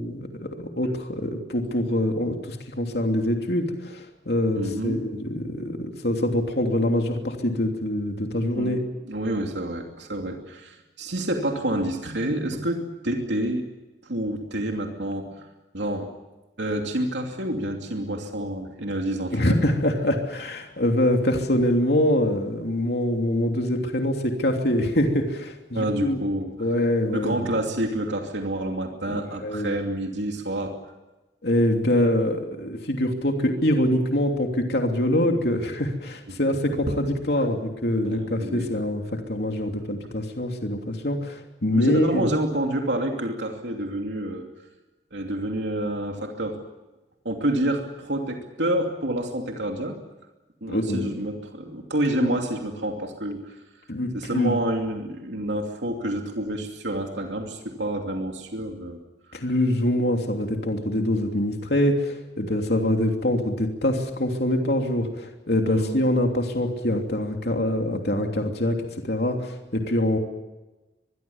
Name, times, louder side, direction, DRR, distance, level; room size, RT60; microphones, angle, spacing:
voice 1, 0.0-8.8 19.3-26.2 26.6-27.5 29.0-29.7 31.4-42.3 50.6-51.1 52.1-52.3 53.9-54.6 59.3-70.2, left 1 dB, 60° left, 3 dB, 3.0 m, -24 dB
voice 2, 4.5-5.0 8.5-13.6 14.0-15.5 15.7-16.1 16.6-19.7 25.7-26.5 27.1-30.7 36.3-36.4 38.0-38.7 41.7-44.5 45.1-46.6 47.2-50.0 50.6-53.6 54.1-59.0 65.7-66.0, right 1 dB, 75° right, 2 dB, 2.9 m, -28 dB
24.5 x 22.5 x 7.3 m, 1.1 s
head